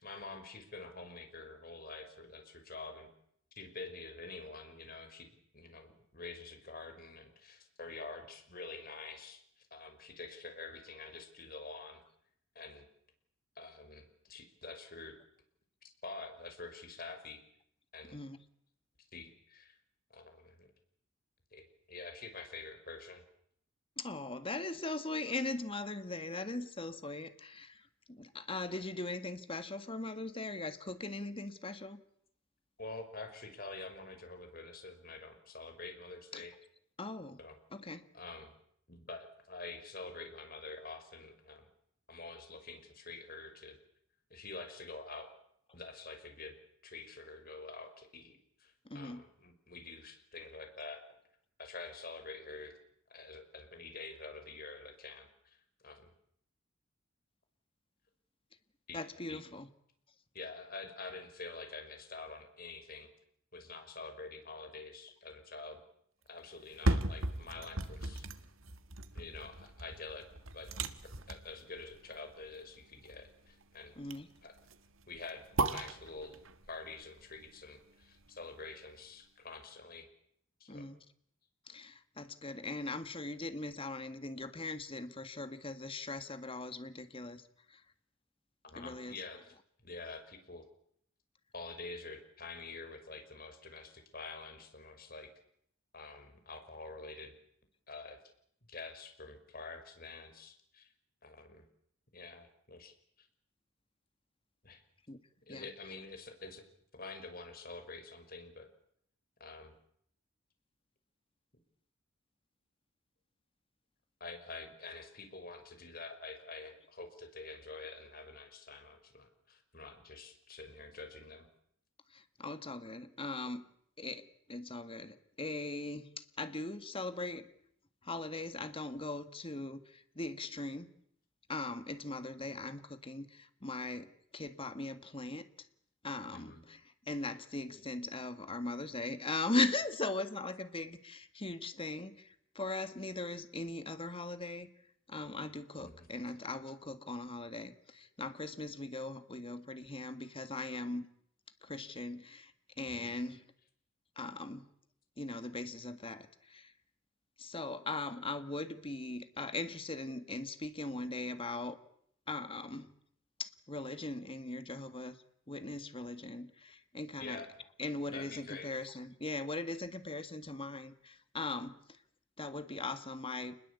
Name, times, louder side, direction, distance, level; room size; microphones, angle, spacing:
voice 1, 0.0-3.1 3.6-9.4 9.7-12.0 12.6-12.9 13.6-15.2 16.0-17.4 17.9-18.2 19.1-19.8 20.1-20.7 21.5-23.2 32.8-36.5 37.4-37.6 38.1-38.5 38.9-41.7 42.1-43.8 44.3-45.3 45.7-46.5 46.8-51.0 51.6-52.7 53.1-56.1 58.9-59.0 59.3-59.4 60.3-63.1 63.5-65.8 66.3-68.3 69.1-70.3 70.5-70.7 71.0-74.0 74.4-74.6 75.1-76.4 76.7-80.1 80.6-80.9 88.6-89.6 89.8-90.6 91.5-95.3 95.9-97.3 97.9-98.2 98.7-100.9 101.2-101.6 102.1-102.9 104.6-104.8 105.5-106.6 106.9-108.7 109.4-109.7 114.2-121.5 136.3-136.6 145.7-146.1 152.8-153.1 167.2-167.5 168.1-168.7, left 3 dB, 50° left, 5.5 m, -47 dB
voice 2, 18.1-18.4 24.0-27.8 28.1-32.0 36.3-36.5 37.0-37.4 37.7-38.1 48.9-49.2 58.9-59.7 74.0-74.3 80.7-81.0 81.7-87.4 87.7-87.8 88.8-89.2 105.1-105.2 105.5-105.6 122.1-123.6 124.0-127.5 128.0-130.9 131.5-135.7 136.0-136.8 137.1-144.7 145.1-151.1 151.6-152.5 152.8-153.4 154.2-154.6 155.2-156.7 157.4-161.8 162.3-162.9 163.4-165.2 165.5-167.4 167.8-171.8 172.4-173.6, left 2 dB, 25° left, 1.9 m, -40 dB
Wine Bottle open, 66.6-78.6 79.0-79.1, right 2 dB, 85° right, 1.9 m, -38 dB
29.0 x 21.0 x 8.4 m
head